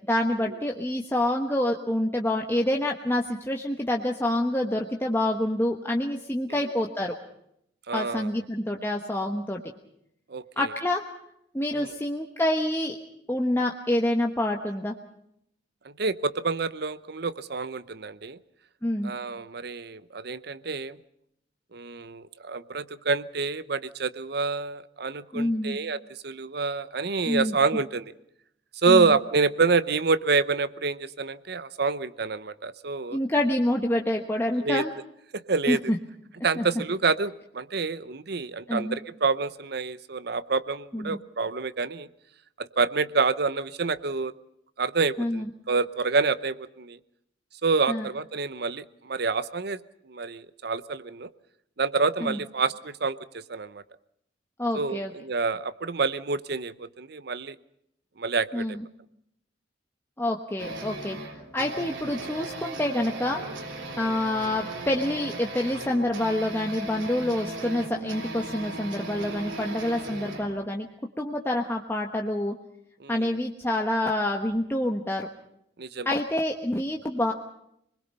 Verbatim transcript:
దాన్ని బట్టి ఈ సాంగ్ ఒ ఉంటే బా ఏదైనా నా సిట్యుయేషన్‌కి తగ్గ సాంగ్ దొరికితే బాగుండు అని సింక్ అయిపోతారు. ఆ ఆ! సంగీతంతోటి, ఆ సాంగ్ తోటి. ఓకే. అట్లా మీరు హ్మ్. సింక్ అయ్యి ఉన్న ఏదైనా పాటుందా? అంటే 'కొత్త బంగారు లోకంలో' ఒక సాంగ్ ఉంటుందండి. హ్మ్. ఆహ్, మరి అదేంటంటే హ్మ్. ఆహ్, బ్రతుకంటే బడి చదువా అనుకుంటే హ్మ్. అతి సులువా అని ఆ హ్మ్. సాంగ్ ఉంటుంది. సో, హ్మ్. అప్ నేనెప్పుడైనా డీమోటివ్ అయిపోయినప్పుడు ఏం చేస్తానంటే ఆ సాంగ్ వింటానన్నమాట. సో ఇంకా డీమోటివేట్ అయిపోవడానికా? లేదు. లేదు. అంటే అంత సులువు కాదు. అంటే ఉంది. అంటే ఆ! అందరికి ప్రాబ్లమ్స్ ఉన్నాయి. సో, నా ప్రాబ్లమ్ కూడా హ్మ్. ఒక ప్రాబ్లమే కానీ, అది పర్మనెంట్ కాదు అన్న విషయం నాకు అర్థమైపోతుంది. హ్మ్. త్వర త్వరగానే అర్థమైపోతుంది. సో, ఆ ఆ! తర్వాత నేను మళ్ళీ మరి ఆ సాంగే మరి చాలా సార్లు విన్ను. దాని తర్వాత ఆ! మళ్ళీ fast beat సాంగ్‌కొచ్చేసానన్నమాట. So, okay. Okay. ఇంగ అప్పుడు మళ్ళీ మూడ్ చేంజ్ అయిపోతుంది. మళ్ళీ, మళ్ళీ యాక్టివేట్ హ్మ్. అయిపోతాను. ఓకే. ఓకే. అయితే ఇప్పుడు చూసుకుంటే గనక ఆహ్, పెళ్లి పెళ్లి సందర్భాల్లో గాని, బంధువులు వస్తున్న స ఇంటికొస్తున్న సందర్భాల్లో గాని, పండగల సందర్భాల్లో గాని, కుటుంబ తరహా పాటలు హ్మ్. అనేవి చాలా వింటూ ఉంటారు. నిజమే. అయితే మీకు బా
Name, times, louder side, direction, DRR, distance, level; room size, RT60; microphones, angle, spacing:
voice 1, 0.1-7.1 7.9-9.6 10.6-11.0 11.5-13.0 13.3-15.0 18.8-19.1 25.3-25.8 27.2-27.5 28.9-29.2 33.1-34.9 35.7-36.0 36.6-36.7 38.7-39.0 40.9-41.2 45.2-45.5 47.9-48.1 52.3-52.4 54.6-55.1 58.5-58.8 60.2-63.4 64.0-70.9 71.2-72.5 73.1-75.3 76.0-77.3, left 1 dB, 15° left, 1 dB, 1.2 m, -27 dB
voice 2, 7.9-8.3 10.3-10.7 11.7-11.9 15.8-18.4 19.0-21.0 21.7-28.1 28.8-33.2 34.6-34.8 35.3-35.8 36.4-42.1 42.6-44.3 44.8-47.0 47.6-49.8 50.1-51.3 51.8-53.8 54.7-57.6 58.2-58.8 64.0-64.2 69.1-69.7 73.0-73.3 75.8-76.1, right 4 dB, 60° right, 15 dB, 0.8 m, -27 dB
sound 1, 60.6-70.7, right 2 dB, 90° right, 3.4 m, -37 dB
26.0 x 21.0 x 5.6 m, 0.74 s
head